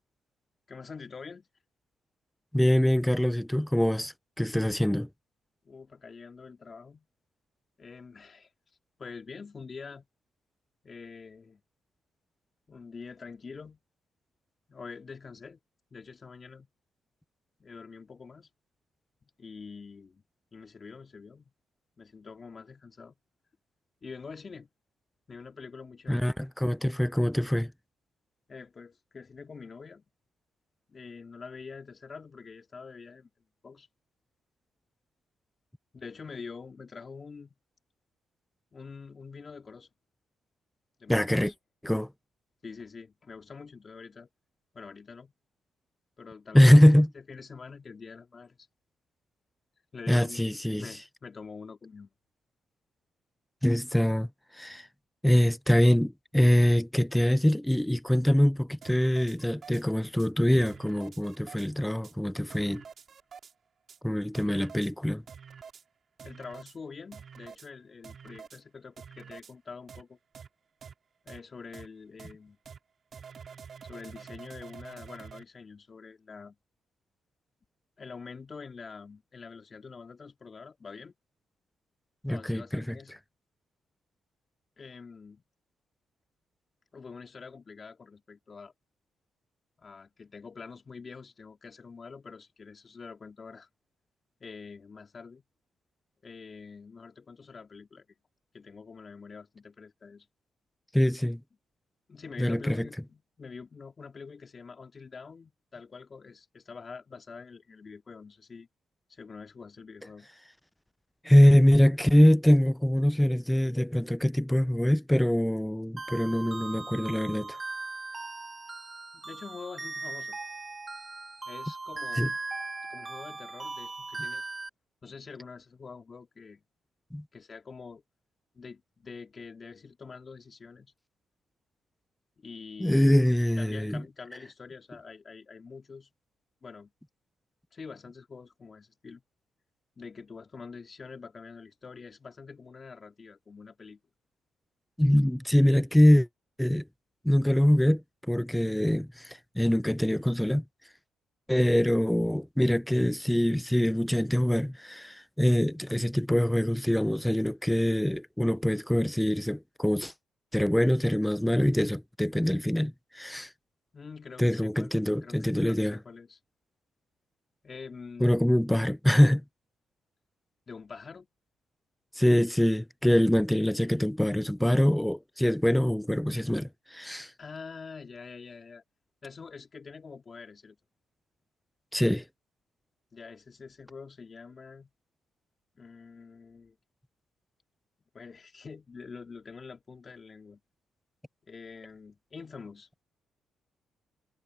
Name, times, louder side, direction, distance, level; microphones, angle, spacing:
voice 1, 0.7-1.5 5.6-7.1 7.8-8.5 9.0-10.0 10.8-11.6 12.7-13.8 14.7-15.6 15.9-16.7 17.6-18.5 19.2-20.2 20.5-21.5 22.0-23.2 24.0-24.7 25.3-26.3 28.5-30.1 30.9-33.3 33.6-33.9 35.9-37.5 38.7-39.9 41.0-41.5 42.6-44.3 44.7-45.3 46.2-48.6 49.9-52.1 66.2-70.2 71.2-72.6 73.8-76.6 78.0-81.2 82.2-83.1 84.8-85.4 86.9-88.7 89.8-93.7 94.4-95.4 96.2-98.1 98.5-100.3 102.1-108.7 109.1-110.3 119.1-120.4 121.5-122.4 122.9-124.5 125.0-126.6 127.3-128.0 128.5-130.9 132.4-133.2 133.6-136.1 136.6-136.9 137.7-139.2 140.0-144.0 163.9-166.4 167.6-168.5 170.7-171.3 177.4-178.8 179.2-180.8 183.1-184.9 185.8-186.8 188.1-190.6 191.4-192.9, left 5 dB, 45° left, 3.5 m, -46 dB
voice 2, 2.5-5.1 26.1-27.7 41.1-41.5 41.8-42.1 46.5-47.1 50.1-50.9 53.6-54.3 54.6-54.9 55.2-62.8 64.0-65.2 82.2-83.0 100.9-101.4 102.4-102.9 111.2-117.6 122.2-122.3 127.1-127.2 132.8-134.0 145.0-146.3 146.6-146.8 147.2-150.6 151.5-160.1 160.5-163.5 164.4-166.0 168.2-169.4 172.2-177.3 181.9-182.2, left 1 dB, 5° left, 0.6 m, -24 dB
sound 1, 58.8-59.8 60.2-60.3 60.7-61.7 62.0-62.1 62.5-63.5 63.9-64.0 64.3-64.9 65.3-65.8 66.2-66.8 67.1-67.7 68.0-68.6 69.0-69.5 69.9-70.0 70.3-70.5 70.8-70.9 71.3-71.4 71.7-71.9 72.2-72.3 72.7-72.8 73.1-75.4, right 6 dB, 55° right, 3.0 m, -47 dB
sound 2, 116.0-124.7, right 3 dB, 30° right, 2.0 m, -38 dB
hypercardioid pair, 50°, 0 cm